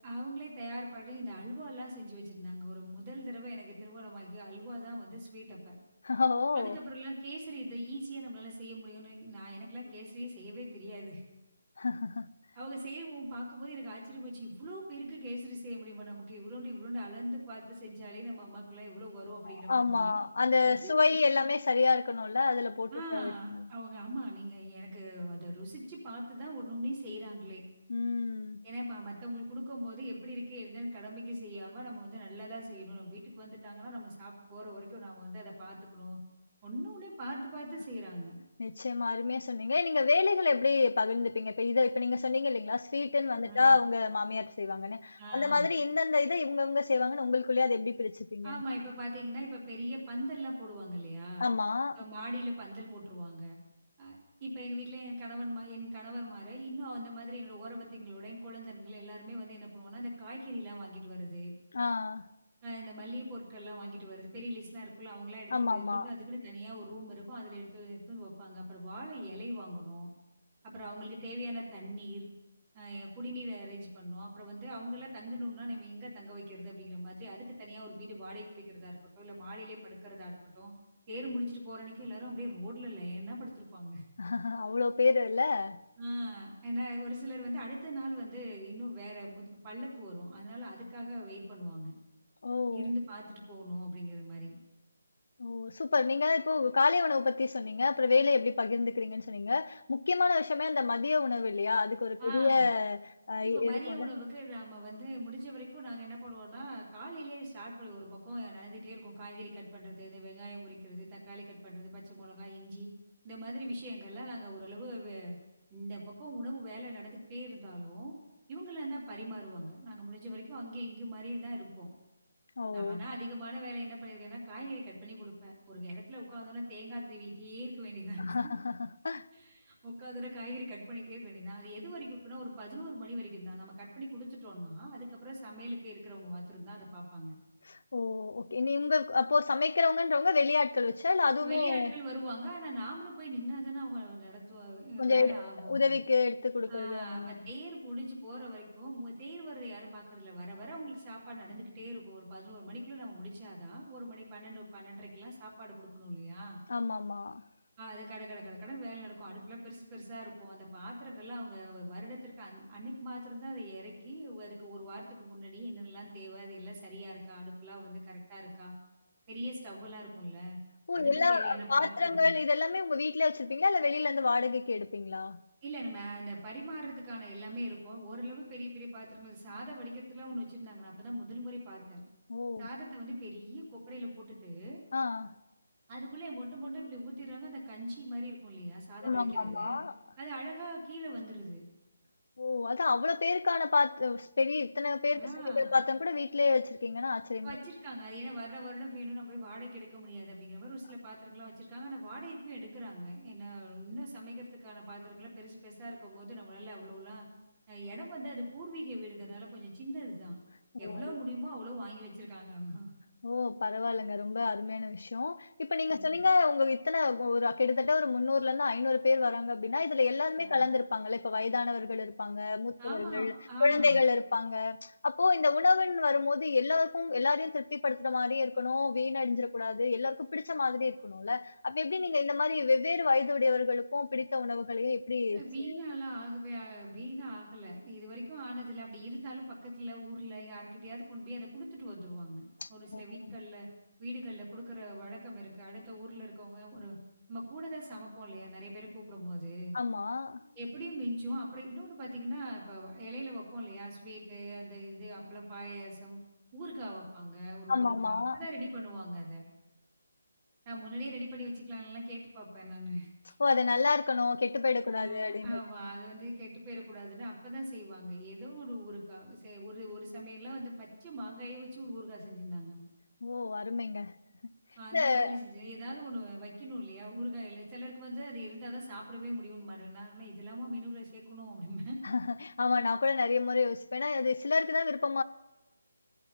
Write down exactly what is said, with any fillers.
அவங்களே தயார் பண்ணி இந்த அல்வாலாம் செஞ்சு வச்சிருந்தாங்க. ஒரு முதல் தடவ எனக்கு திருமணமாகி அல்வா தான் வந்து ஸ்வீட் அப்ப. ஓ! அதுக்கப்புறம்லாம் கேசரி இத ஈஸியா நம்மளால செய்ய முடியும்னு நான் எனக்கெல்லாம் கேசரியே செய்யவே தெரியாது. அவங்க செய்யவும் பார்க்கும்போது எனக்கு ஆச்சரியமா போச்சு. இவ்ளோ பேருக்கு கேசரி செய்ய முடியுமா? நமக்கு இவ்ளோண்டு இவ்ளோண்டு அளந்து பார்த்து செஞ்சாலே நம்ம அம்மாக்கெல்லாம் இவ்ளோ வரும் அப்படிங்கிற ஆமா. மாதிரி. அந்த இவ்ளோ சுவை பெரிய எல்லாமே சரியா இருக்கணும்ல. அதுல போட்டு ஆ செய்ய வைக்கும்போது. அவங்க ஆமா நீங்க எனக்கு அத ருசிச்சு பார்த்து தான் ஒண்ணு ஒண்ணையும் செய்றாங்களே. ம். ஏன்னா ம மத்தவங்களுக்கு குடுக்கும்போது எப்படி இருக்கு என்னன்னு கடமைக்கு செய்யாம நம்ம வந்து நல்லதா செய்யணும். நம்ம வீட்டுக்கு வந்துட்டாங்கன்னா, நம்ம சாப்பிட்டு போற வரைக்கும் நாம வந்து அத பார்த்துக்கணும். ஒண்ணு ஒண்ணையும் பார்த்து பார்த்து செய்றாங்க. நிச்சயமா. அருமையா சொன்னீங்க. நீங்க வேலைகள எப்படி பகிர்ந்துப்பீங்க? இப்ப இத இப்ப நீங்க சொன்னீங்க இல்லீங்களா? ஸ்வீட்டுன்னு வந்துட்டா ஆ. உங்க மாமியார் செய்வாங்கன்னு. அந்த மாதிரி ஆ. இந்தந்த இத இவங்க இவங்க செய்வாங்கன்னு உங்களுக்குள்ளயே அத எப்படி பிரிச்சுப்பீங்க? ஆமா. இப்ப பார்த்தீங்கன்னா, இப்ப பெரிய பந்தல்லாம் போடுவாங்க இல்லையா? ஆமா. இப்ப மாடியில பந்தல் போட்டுருவாங்க. அ இப்ப எங்க வீட்ல என் கணவன் மா என் கணவர்மாரு, இன்னும் அந்த மாதிரி என்னோட ஓரவத்திங்களோட என் குழந்தன்கள் எல்லாருமே வந்து என்ன பண்ணுவோம்னா, இந்த காய்கறிலாம் வாங்கிட்டு வரது. ஆ. அ இந்த மல்லிகை பொருட்கள்லாம் வாங்கிட்டு வரது. பெரிய லிஸ்ட்லாம் இருக்குல்ல, அவங்கலாம் எடுத்துட்டு வந்து ஆமாமா. எடுத்துட்டு வந்து அதுக்குன்னு தனியா ஒரு ரூம் இருக்கும். அதுல எடுத்து எடுத்து வந்து வப்பாங்க. அப்புறம் வாழை இலை வாங்கணும். அப்புறம் அவங்களுக்கு தேவையான தண்ணீர், அ குடிநீர் அரேஞ்ச் பண்ணணும். அப்புறம் வந்து அவங்கலாம் தங்கணும்னா, நம்ம எங்க தங்க வைக்கிறது அப்படிங்கிற மாதிரி, அதுக்கு தனியா ஒரு வீடு வாடகைக்கு வைக்கிறதா இருக்கட்டும், இல்ல மாடியிலே படுக்கிறதா இருக்கட்டும். தேர் முடிச்சுட்டு போற அன்னைக்கு எல்லாரும் அப்படியே ரோட்ல லைனா படுத்திருப்பாங்க. அவ்ளோ பேரு இல்ல? ஆ ஏன்னா ஒரு சிலர் வந்து அடுத்த நாள் வந்து இன்னும் வேற மு பல்லக்கு வரும். அதனால அதுக்காக வெயிட் பண்ணுவாங்க. ஓ! இருந்து பார்த்துட்டு போகணும் அப்படிங்கிற மாரி. ஓ! சூப்பர். நீங்க இப்போ காலை உணவு பத்தி சொன்னீங்க. அப்புறம் வேலை எப்படி பகிர்ந்துக்கிறீங்கன்னு சொன்னீங்க. முக்கியமான விஷயமே அந்த மதிய உணவு இல்லையா? அதுக்கு ஒரு ஆ. பெரிய அ இப்ப மதிய இருக்கும்ல. உணவுக்கு நாம வந்து முடிஞ்ச வரைக்கும் நாங்க என்ன பண்ணுவோம்னா, காலையிலேயே ஸ்டார்ட் பண்ணி ஒரு பக்கம் நடந்துட்டே இருக்கும். காய்கறி கட் பண்றது, இந்த வெங்காயம் உரிக்கிறது, தக்காளி கட் பண்றது, பச்சை மிளகாய், இஞ்சி இந்த மாதிரி விஷயங்கள்லாம் நாங்க ஓரளவு வெ இந்த பக்கம் உணவு வேலை நடந்துக்கிட்டே இருந்தாலும், இவங்கலாம் தான் பரிமாறுவாங்க. நாங்க முடிஞ்ச வரைக்கும் அங்கேயும் இங்கேயும் மாரியே தான் இருப்போம். ஓ! நான் ஆனா அதிகமான வேலை என்ன பண்ணியிருக்கேன்னா, காய்கறி கட் பண்ணி குடுப்பேன். ஒரு இடத்துல உட்காந்தோம்னா தேங்காய் திருவிட்டே இருக்க வேண்டியதா இருக்கு. உட்காந்தோன காய்கறி கட் பண்ணிட்டே இருக்க வேண்டியது தான். அது எது வரைக்கும் இருக்குன்னா, ஒரு பதினொரு மணி வரைக்கும் தான். நம்ம கட் பண்ணி குடுத்துட்டோம்னா, அதுக்கப்புறம் சமையலுக்கு இருக்கிறவங்க மாத்திரம் தான் அத பார்ப்பாங்க. ஓ! ஓகே. நீ உங்க அப்போ சமைக்கிறவங்கன்றவங்க வெளியாட்கள் வச்சா? இல்ல அதுவுமே வெளியாட்கள் வருவாங்க. ஆனா நாமளும் போய் நின்னா தானே அவங்க நடத்துவா கொஞ்சம் வேலை எடு ஆகும். உதவிக்கு எடுத்து ஆ குடுக்குறது அந்த அப்ப மாரி. தேர் முடிஞ்சு போற வரைக்கும் மு தேர் வர்றத யாரும் பார்க்கறதில்ல. வர வர அவங்களுக்கு சாப்பாடு நடந்துகிட்டே இருக்கும். ஒரு பதினொரு மணிக்குள்ள நம்ம முடிச்சா தான், ஒரு மணி பன்னிரண்டு, 12:30க்கெல்லாம் சாப்பாடு குடுக்கணும் இல்லையா? ஆமாமா. ஆ அது கட கட கட கடன்னு வேலை நடக்கும். அடுப்புலாம் பெருசு பெருசா இருக்கும். அந்த பாத்திரங்கள்லாம் அவங்க வருடத்திற்கு அன் அன்னைக்கு மாத்திரம் தான் அத இறக்கி, அதுக்கு ஒரு வாரத்துக்கு முன்னாடி என்னென்னலாம் தேவை? அது எல்லாம் சரியா இருக்கா? அடுப்புலாம் வந்து கரெக்ட்டா இருக்கா? பெரிய ஸ்டவ்லாம் இருக்கும்ல. ஓ! அதுக்கு எல்லா தேவையான பாத்திரங்கள். பாத்திரங்கள் இது எல்லாமே உங்க வீட்லயே வச்சிருப்பீங்களா? இல்ல வெளில இருந்து வாடகைக்கு எடுப்பீங்களா? இல்ல நம்ம அந்த பரிமாறுறதுக்கான எல்லாமே இருக்கும். ஓரளவு பெரிய பெரிய பாத்திரங்கள் சாதம் வடிக்கிறதுக்குலாம் ஒண்ணு வச்சிருந்தாங்க. நான் அப்பதான் முதல் முறை பார்த்தேன். ஓ! சாதத்த வந்து பெரிய கொப்பரையில போட்டுட்டு, ஆ. அதுக்குள்ள மொண்டு மொண்டு இப்படி ஊத்திடுறாங்க. அந்த கஞ்சி மாரி இருக்கும் இல்லையா? சாதம் வடிக்கிறது. ஆமாமாமா. அது அழகா கீழ வந்துருது. ஓ! அதான் அவ்ளோ பேருக்கான பாத் பெரிய இத்தன பேருக்கு சமைக்கிற ஆ பாத்திரம் கூட வீட்லயே வச்சிருக்கீங்கன்னா ஆச்சரியமா இருக்கு. வச்சிருக்காங்க. அது ஏன்னா வருட வருடம் வேணும் நம்ம போய் வாடகைக்கு எடுக்க முடியாது அப்படிங்கிற மாரி ஒரு சில பாத்திரங்கள்லாம் வச்சிருக்காங்க. ஆனா வாடகைக்கும் எடுக்குறாங்க. ஏன்னா இன்னும் சமைக்கிறதுக்கான பாத்திரங்கள்லாம் பெருசு பெருசா இருக்கும்போது நம்மளால அவ்வளோலாம் அ இடம் வந்து அது பூர்வீக வீடுங்கிறதுனால கொஞ்சம் சின்னது தான். எவ்வளோ ஓ! முடியுமோ அவ்வளோ வாங்கி வச்சிருக்காங்க ஆனா. ஓ! பரவால்லங்க. ரொம்ப அருமையான விஷயம். இப்ப நீங்க சொன்னீங்க, ம். உங்க இத்தன ஒரு கிட்டத்தட்ட ஒரு 300லருந்து ஐநூறு பேர் வராங்க அப்டின்னா, இதுல எல்லாருமே ம். கலந்திருப்பாங்கல்ல. இப்ப வயதானவர்கள் இருப்பாங்க, ஆமா, மூத்தவர்கள், ஆமா. குழந்தைகள் இருப்பாங்க. அப்போ இந்த உணவுன்னு வரும்போது எல்லாருக்கும் எல்லாரையும் திருப்திப்படுத்துற மாரியே இருக்கணும், வீணடிஞ்சிறக்கூடாது, எல்லாருக்கும் பிடிச்ச மாதிரி இருக்கணும்ல. அப்ப எப்டி நீங்க இந்த மாரி வெவ்வேறு வயது உடையவர்களுக்கும் பிடித்த உணவுகளையும் எப்டி வீணாலாம் ஆகவே ஆ வீணா ஆகல. இதுவரைக்கும் ஆனதில்ல. அப்படி இருந்தாலும் பக்கத்துல ஊர்ல யார்கிட்டயாவது கொண்டு போய் அத குடுத்துட்டு வந்துருவாங்க. ஒரு சில வீட்கள்ல வீடுகள்ல குடுக்குற வழக்கம் இருக்கு. அடுத்த ஊர்ல இருக்கவங்க ஒரு நம்ம கூட தான் சமைப்போம் இல்லையா? நெறைய பேர கூப்பிடும்போது. ஆமா. எப்படியும் மிஞ்சும். அப்புறம் இன்னொன்னு பார்த்தீங்கன்னா, இப்ப இலையில வைப்போம் இல்லையா? ஸ்வீட்டு அந்த இது அப்பளம், பாயாசம், ஊறுகாய் வைப்பாங்க. ஒரு ஆமாமா. ஊறுகாய். அப்பதான் ரெடி பண்ணுவாங்க அத. நான் முன்னாடியே ரெடி பண்ணி வச்சுக்கலாம்லாம் கேட்டு பார்ப்பேன் நானு. ஓ! அது நல்லா இருக்கணும், கெட்டு ஆ, போயிடக்கூடாது அப்டின்றது. ஆமா. அது வந்து கெட்டு போயிறக்கூடாதுன்னு அப்பதான் செய்வாங்க. ஏதோ ஒரு ஊறுகாய். செ ஒரு ஒரு சமையல்லாம் வந்து பச்சை மாங்காய வச்சு ஒரு ஊறுகாய் செஞ்சிருந்தாங்க. ஓ! அருமைங்க. இல்ல அந்த மாதிரி செஞ்சேன். ஏதாவது ஒண்ணு வைக்கணும் இல்லையா? ஊறுகாயில. சிலருக்கு வந்து அது இருந்தா தான் சாப்பிடவே முடியும்பாங்க. நான் இதெல்லாமா மெனுல சேர்க்கணும் அப்படிம்பேன். ஆமா. நான் கூட நெறைய முறை யோசிப்பேன். ஏன்னா, அது சிலருக்கு தான் விருப்பமா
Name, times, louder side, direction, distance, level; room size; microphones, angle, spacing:
voice 1, 0.0-5.8 6.5-11.2 12.5-20.2 20.6-21.5 22.9-27.6 28.6-36.2 36.6-38.4 43.3-43.8 45.2-45.7 48.4-51.5 52.0-53.6 54.0-61.5 62.6-70.1 70.6-72.3 72.7-80.7 81.1-84.0 86.0-92.0 92.7-94.6 102.2-102.7 103.4-112.9 113.2-115.3 115.7-118.1 118.5-121.9 122.7-128.5 129.3-137.3 141.4-146.0 146.7-156.6 157.8-168.7 169.3-170.6 170.9-172.4 175.6-182.0 182.6-184.8 185.9-189.8 190.2-191.6 195.1-195.7 197.4-207.2 207.7-210.4 210.8-212.9 215.9-216.2 220.4-220.7 222.8-224.0 235.3-243.7 244.0-247.0 247.3-249.8 250.5-256.2 256.5-259.5 260.7-263.3 264.8-272.8 274.8-282.0, equal, 30° right, 2.8 m, -42 dB
voice 2, 6.0-6.8 11.8-12.3 19.7-23.7 27.9-28.7 38.6-48.6 51.4-52.0 61.7-62.2 65.5-66.1 84.2-85.8 92.4-92.9 95.4-104.1 122.6-123.0 128.2-129.2 137.7-141.9 145.0-147.4 156.7-157.4 170.9-175.4 182.3-182.7 184.9-185.3 189.0-189.9 192.4-197.6 210.8-211.2 213.2-223.3 223.6-235.4 242.6-243.0 243.3-243.4 249.7-250.4 257.7-258.4 263.4-265.6 273.2-274.2 274.9-275.4 282.0-285.2, left 4 dB, 65° left, 0.5 m, -29 dB
13.5 x 5.9 x 8.6 m
figure-of-eight pair, 160°, 0 cm